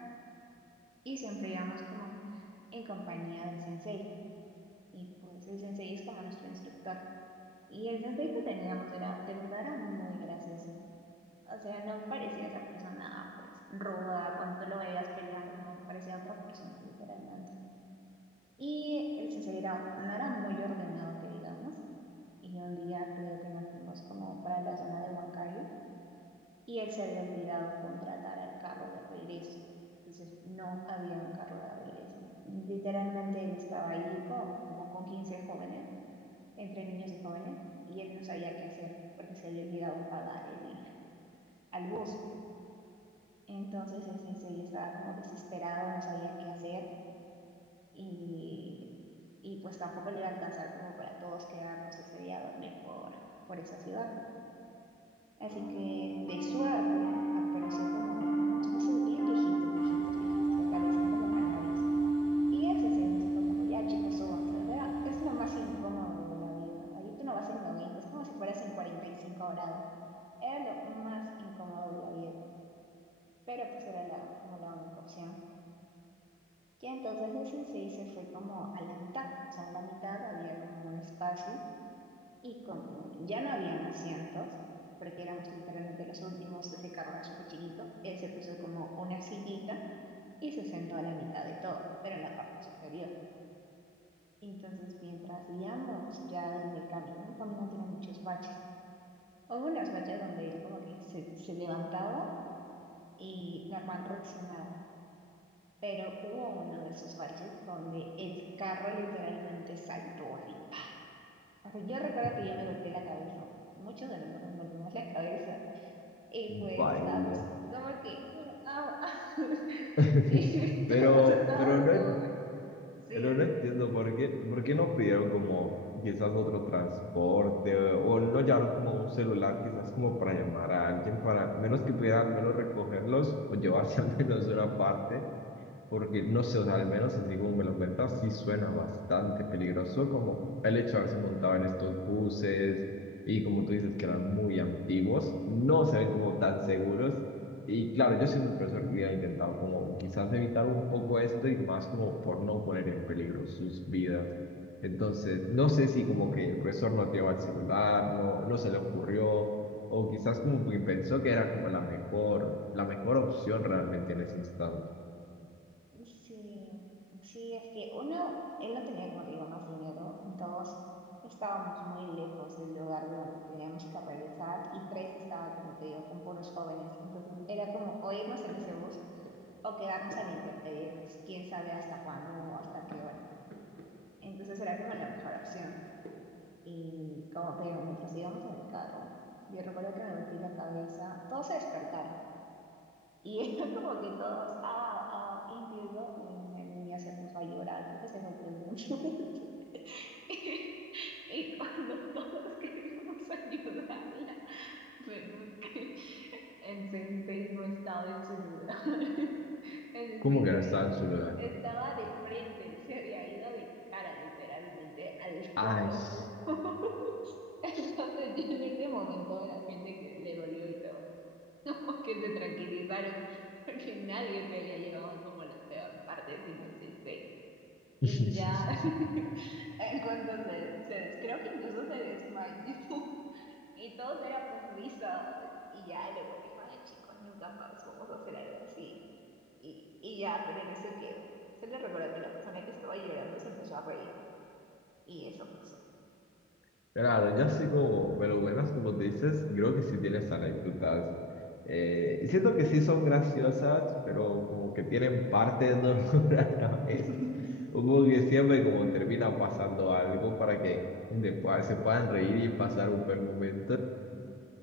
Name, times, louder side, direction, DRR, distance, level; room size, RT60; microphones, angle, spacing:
voice 1, 1.0-2.4 2.7-4.0 4.9-7.0 7.7-10.7 11.4-17.5 18.6-21.7 22.4-25.7 26.7-29.5 30.1-35.8 36.6-37.6 37.9-38.9 39.2-40.8 41.7-42.1 43.5-46.9 47.9-48.8 49.4-53.2 53.5-54.1 55.4-61.7 62.5-69.8 70.4-72.3 73.5-75.4 76.8-81.6 82.4-84.5 85.0-89.8 90.4-93.1 94.4-98.5 99.5-102.3 103.2-104.7 105.8-111.0 111.6-113.5 113.8-115.9 116.3-117.4 117.6-120.0 120.3-122.3 123.0-123.5 165.9-166.8 167.1-168.3 168.6-170.7 171.2-179.0 179.6-183.2 184.2-185.8 186.7-189.1 189.5-192.1 193.2-199.1 199.8-209.3 209.6-211.0 211.4-213.7 213.9-217.3 217.6-221.1 221.6-227.2 228.0-233.0 233.3-238.9 239.6-241.2 241.6-244.1 245.1-245.5 256.9-257.4, right 1 dB, 30° right, 2 dB, 1.2 m, -40 dB
Piano, 55.5-67.0, right 2 dB, 15° left, 1.6 m, -32 dB
Train, 59.7-65.8, equal, 45° right, 3.0 m, -52 dB
voice 2, 116.5-117.4 120.0-120.4 120.9-122.1 123.1-135.3 135.9-142.8 143.3-147.2 147.7-154.3 154.8-159.5 159.9-164.8 210.2-211.3 215.6-215.9 228.0-228.3 247.0-251.1 251.7-257.0 257.7-260.8 261.1-263.8, left 2 dB, 70° left, 8 dB, 0.7 m, -29 dB
sound 1, 178.1-179.5 179.9-181.4 181.7-184.3 184.7-186.5, right 1 dB, 70° right, 1.5 m, -53 dB
11.0 x 9.4 x 6.5 m, 2.8 s
head